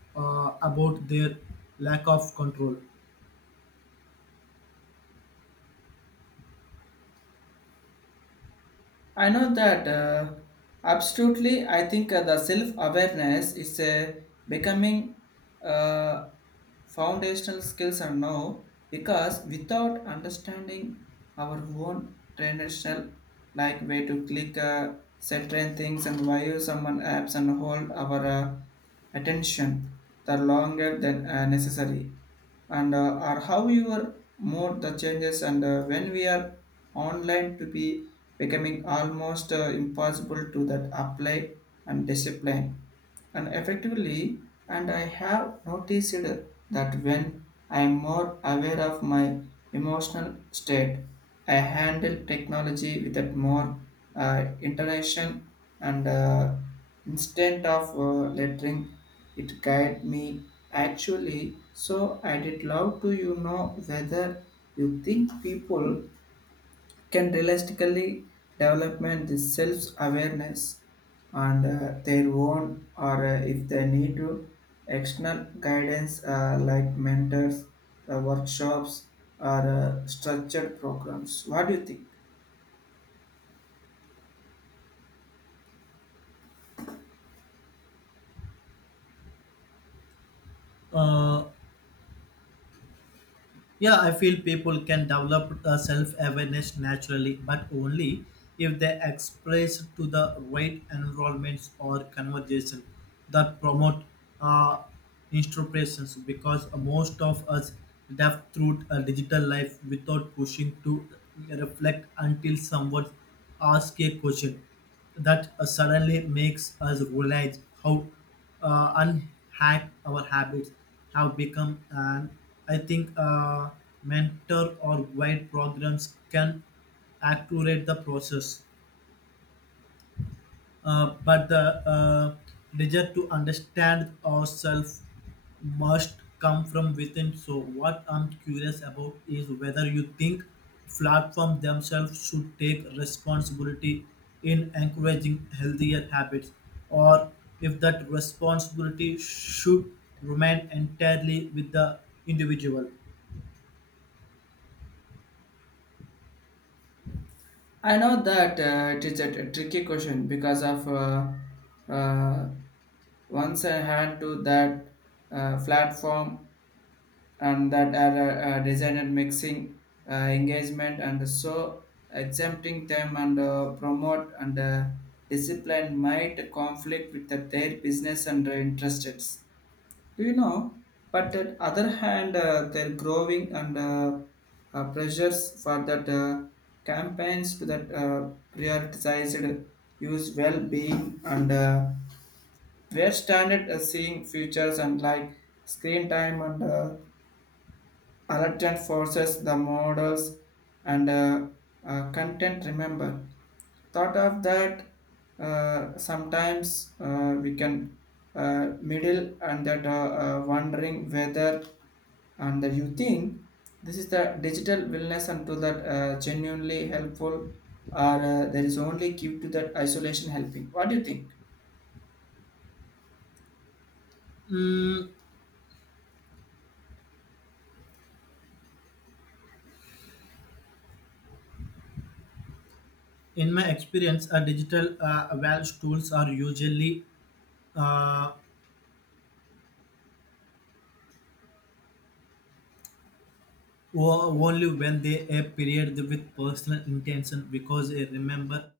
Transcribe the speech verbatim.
uh, about their lack of control. I know that uh, absolutely. I think uh, the self awareness is uh, becoming uh, foundational skills are now because without understanding our own traditional like way to click uh, certain things and why use someone apps and hold our uh, attention the longer than uh, necessary and uh, or how your mood the changes and uh, when we are online to be becoming almost uh, impossible to that apply and discipline and effectively and I have noticed that when I am more aware of my emotional state I handle technology with that more uh, interaction and uh, instead of uh, letting it guide me actually so I did love to you know whether you think people can realistically development this self-awareness on uh, their own or uh, if they need to external guidance uh, like mentors, uh, workshops or uh, structured programs. What do you think? Uh, Yeah, I feel people can develop uh, self-awareness naturally, but only if they express to the right environments or conversation that promote uh, introspections. Because most of us live through a digital life without pushing to reflect until someone asks a question that uh, suddenly makes us realize how uh, unhacked our habits have become. And I think uh, mentor or guide programs can accelerate the process. Uh, but the uh, desire to understand ourselves must come from within. So, what I'm curious about is whether you think platforms themselves should take responsibility in encouraging healthier habits, or if that responsibility should remain entirely with the individual. I know that uh, it is a, a tricky question because of uh, uh, once I had to that uh, platform and that are uh, uh, designed mixing uh, engagement and so exempting them and uh, promote and uh, discipline might conflict with the, their business and uh, interests. Do you know? But on the other hand, uh, they're growing and uh, uh, pressures for that uh, campaigns to that uh, prioritized use well-being and uh, where standard uh, seeing features and like screen time and uh, Allerton forces the models and uh, uh, content remember. Thought of that uh, sometimes uh, we can uh, middle and that uh, uh, wondering whether and that you think this is the digital wellness and to that uh, genuinely helpful or uh, there is only give to that isolation helping. What do you think? Mm, in my experience, uh, digital uh, valve tools are usually uh, o- only when they a period with personal intention because I remember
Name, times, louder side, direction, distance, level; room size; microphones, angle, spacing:
voice 1, 0.1-1.4 1.8-2.8 90.9-91.4 93.8-98.2 98.6-102.8 103.3-104.0 104.4-104.8 105.3-107.7 108.2-111.0 111.4-113.0 113.6-114.6 115.2-117.6 117.8-118.0 118.6-119.2 119.5-120.6 121.1-122.3 122.7-123.7 124.0-126.1 126.3-126.5 127.2-128.6 130.8-132.3 132.7-134.9 135.6-136.1 136.4-140.4 141.0-144.0 144.4-146.4 146.9-147.3 147.6-149.8 150.2-152.0 152.3-152.9 224.5-225.1 233.4-237.0 237.8-238.3 243.9-248.6, left 4 dB, 50° left, 0.6 m, -26 dB
voice 2, 9.2-10.4 10.8-15.1 15.6-16.3 17.0-18.6 18.9-21.0 21.4-23.1 23.5-28.7 29.1-30.0 30.3-32.2 32.7-36.6 36.9-38.1 38.4-41.5 41.9-42.9 43.3-44.4 44.7-47.4 47.7-51.2 51.5-53.9 54.1-55.4 55.8-58.9 59.4-60.4 60.7-64.4 64.8-66.1 67.1-68.2 68.6-70.7 71.3-74.5 74.9-77.6 78.1-79.0 79.4-82.0 86.8-87.0 157.8-162.7 163.3-164.9 165.3-166.4 167.4-169.7 170.1-171.8 172.1-179.4 180.2-180.8 181.1-184.2 184.7-186.5 186.9-189.6 190.0-192.2 192.9-195.3 195.8-197.0 198.3-200.4 200.8-201.5 201.8-203.3 203.9-204.9 205.4-207.9 208.3-211.7 212.4-213.5 213.8-217.5 217.9-221.3, left 2 dB, 20° left, 0.8 m, -27 dB
9.0 x 7.4 x 2.7 m
head